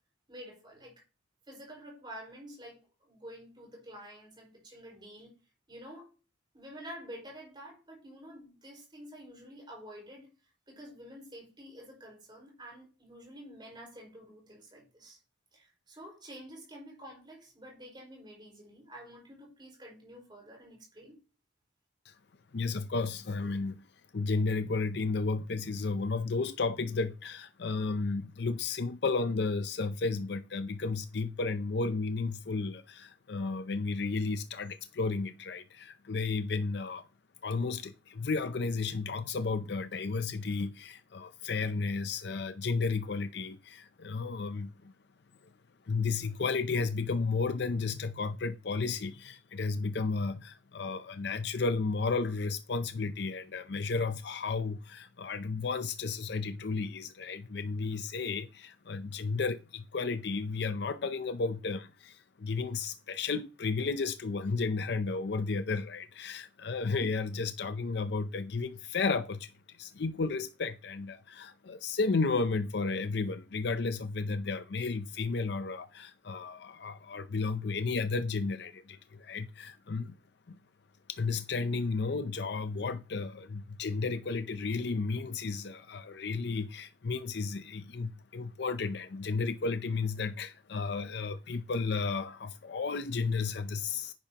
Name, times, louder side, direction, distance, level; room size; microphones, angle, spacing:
voice 1, 0.3-1.0 1.5-5.4 5.7-6.1 6.5-10.3 10.7-15.2 15.5-21.2, equal, 25° right, 4.9 m, -49 dB
voice 2, 22.5-23.8 24.1-37.0 37.4-44.9 45.9-80.1 80.5-80.6 81.1-94.1, left 4 dB, 65° left, 0.6 m, -33 dB
10.5 x 8.6 x 2.9 m
head